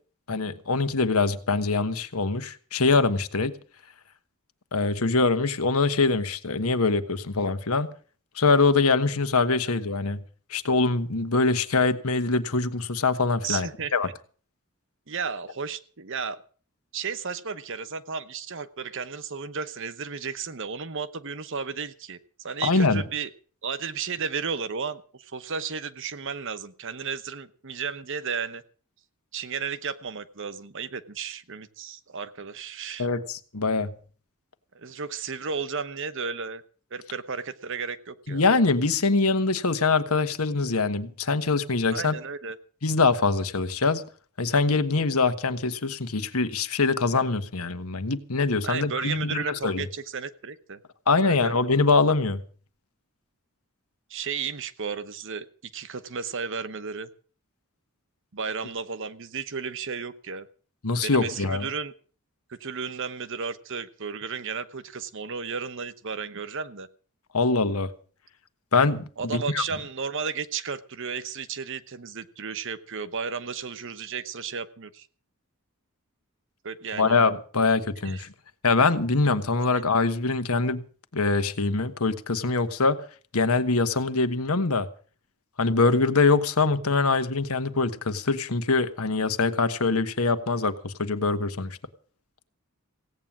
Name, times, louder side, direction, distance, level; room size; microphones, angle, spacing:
voice 1, 0.3-3.5 4.7-7.9 8.3-10.2 10.5-13.7 13.9-14.1 22.6-23.0 33.0-33.9 38.3-42.2 42.8-44.0 44.4-49.8 51.1-52.4 60.8-61.7 67.3-67.9 68.7-69.6 77.0-78.3 78.6-80.8 81.1-83.0 83.3-84.9 85.6-91.8, left 3 dB, 75° left, 1.3 m, -23 dB
voice 2, 13.4-14.1 15.1-16.4 16.9-23.3 23.6-28.6 29.3-33.1 34.7-36.6 36.9-38.4 41.9-42.6 48.6-50.8 51.2-51.5 54.1-57.1 58.3-60.5 61.0-61.9 62.5-66.9 69.2-75.1 76.6-77.2 78.0-78.2 79.7-79.8, right 5 dB, 60° right, 1.0 m, -33 dB
16.5 x 9.0 x 7.3 m
head